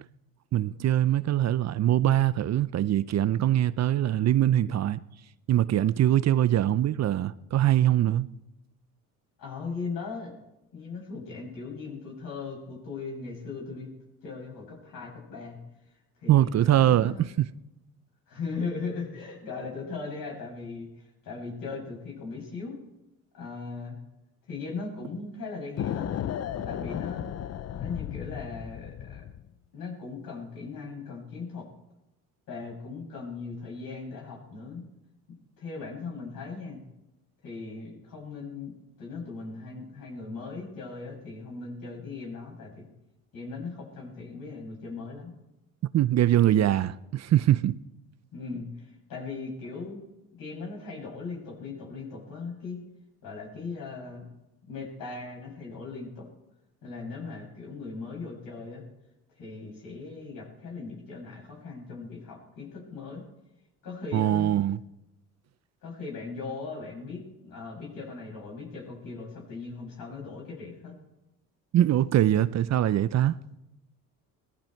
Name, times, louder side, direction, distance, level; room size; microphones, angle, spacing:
voice 1, 0.5-5.0 5.5-8.3 16.3-17.5 45.9-47.8 64.1-64.8 71.7-73.4, right 12 dB, 45° right, 0.6 m, -23 dB
voice 2, 9.4-10.3 10.7-13.9 14.2-15.6 16.2-16.5 16.8-17.3 18.3-22.8 23.3-24.0 24.5-26.1 26.6-27.3 27.8-29.3 29.7-31.7 32.5-34.8 35.6-36.8 37.4-38.7 39.0-42.9 43.3-45.3 48.3-50.0 50.3-52.8 53.2-54.3 54.7-56.3 56.8-58.8 59.4-63.3 63.8-64.5 65.8-70.9, left 4 dB, 65° left, 7.6 m, -38 dB
sound 1, 25.8-29.5, left 10 dB, 45° left, 0.7 m, -34 dB
19.5 x 15.5 x 4.6 m
supercardioid pair, 85°, 36 cm